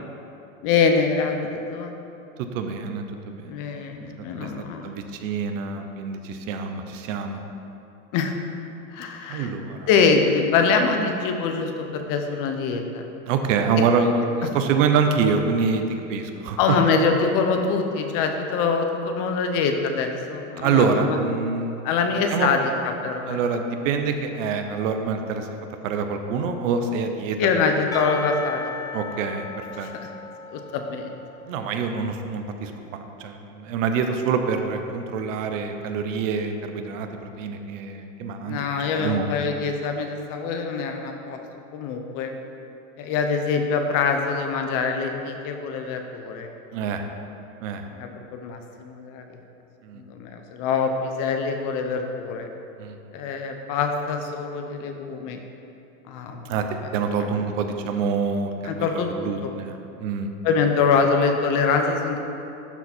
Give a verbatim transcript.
Bene, grazie. Tu? Tutto bene, tutto bene. Bene, L'estate meno l'estate male. s'avvicina, quindi ci siamo, ci siamo. Allora Senti, parliamo di cibo giusto perché sono a dieta. Okay, ah E guarda la sto seguendo anch'io, quindi ti capisco. Oh, ma mi raggiungono tutti, cioè tutto tutto il mondo è a dieta adesso, Allora, alla mhmm, alla mia è diciamo sadica però. allora dipende che eh, allora ma te la sei fatta fare da qualcuno o sei a dieta Io per dietologa sadica. Okay, perfetto. Assolutamente. No, ma io non s non patisco qua cioè, mhmm, è una dieta solo per controllare calorie, carboidrati, proteine che che mangio, No, io avevo un paio di esami del sangue che non erano a posto. Comunque, ehm, io ad esempio a pranzo devo mangiare lenticchie con le verdure. Eh, eh. È proprio il massimo della dieta Mh. secondo me, o se no piselli con le verdure. Mh. Ehm, pasta solo di legumi. Ah, Mamma ti ti hanno mia. tolto un po' diciamo il Mi han tolto carboidrato, il tutto. glutine. Mh. Poi mi han trovato le intolleranze son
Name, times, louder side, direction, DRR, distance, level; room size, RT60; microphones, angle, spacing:
voice 1, 0.6-1.9 3.5-4.9 8.1-8.4 8.9-9.5 9.9-13.0 16.6-21.2 21.8-23.4 27.4-28.7 29.8-29.9 30.5-31.1 38.4-41.4 41.7-42.3 43.0-46.5 47.9-49.4 50.0-52.5 53.1-55.4 56.1-56.6 58.6-59.5 60.4-62.2, left 5 dB, 55° left, 4 dB, 1.0 m, -24 dB
voice 2, 2.4-3.5 4.2-7.4 9.3-9.9 13.3-16.8 20.6-21.9 22.3-22.5 23.3-25.5 25.8-27.5 28.9-29.9 31.5-38.7 39.0-39.3 46.7-47.0 47.6-47.9 49.8-50.0 52.8-53.0 56.4-60.3, right 5 dB, 75° right, 6 dB, 0.9 m, -26 dB
Percussion / Church bell, 27.9-32.3, left 4 dB, 10° left, 0.5 m, -37 dB
11.5 x 4.1 x 4.4 m, 2.8 s
hypercardioid pair, 105°, 39 cm